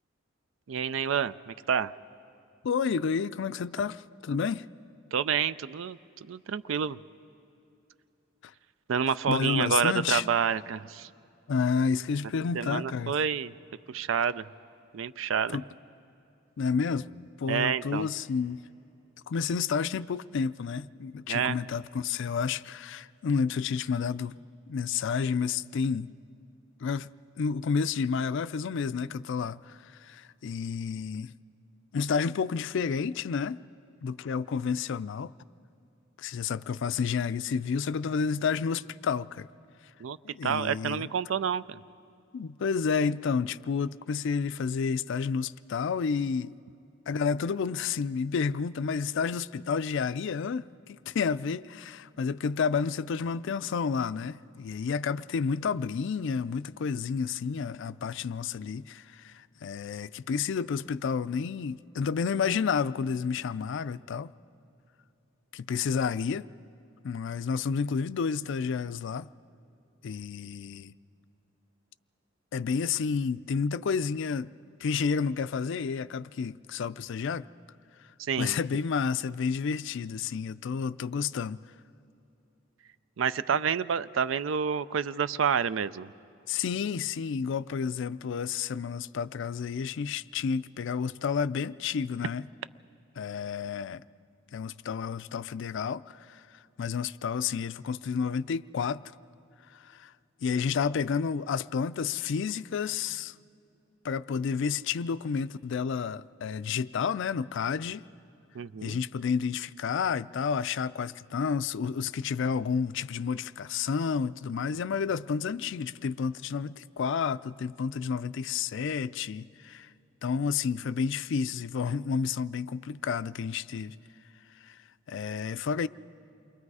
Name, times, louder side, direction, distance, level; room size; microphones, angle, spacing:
voice 1, 0.7-1.9 5.1-6.0 6.3-7.0 8.9-11.1 12.5-13.5 13.9-14.4 14.9-15.6 17.5-18.1 21.3-21.6 40.0-40.2 40.4-41.8 78.2-78.6 83.2-86.1 108.5-109.0, right 7 dB, 70° right, 0.4 m, -28 dB
voice 2, 2.6-4.7 8.4-8.5 9.3-10.3 11.5-13.2 15.5-15.6 16.6-18.6 19.3-24.4 24.7-26.1 26.8-27.1 27.4-31.3 31.9-33.6 34.0-35.3 36.2-39.5 40.2-41.1 42.3-46.5 47.1-64.3 65.5-66.5 67.0-69.3 70.0-70.9 72.5-74.5 74.8-77.5 78.4-81.6 86.5-92.4 93.2-94.0 94.5-99.0 99.7-100.1 100.4-103.3 104.0-108.0 108.8-119.9 120.2-124.0 124.6-124.8 125.1-125.9, left 6 dB, 65° left, 0.4 m, -30 dB
28.5 x 23.0 x 4.8 m
head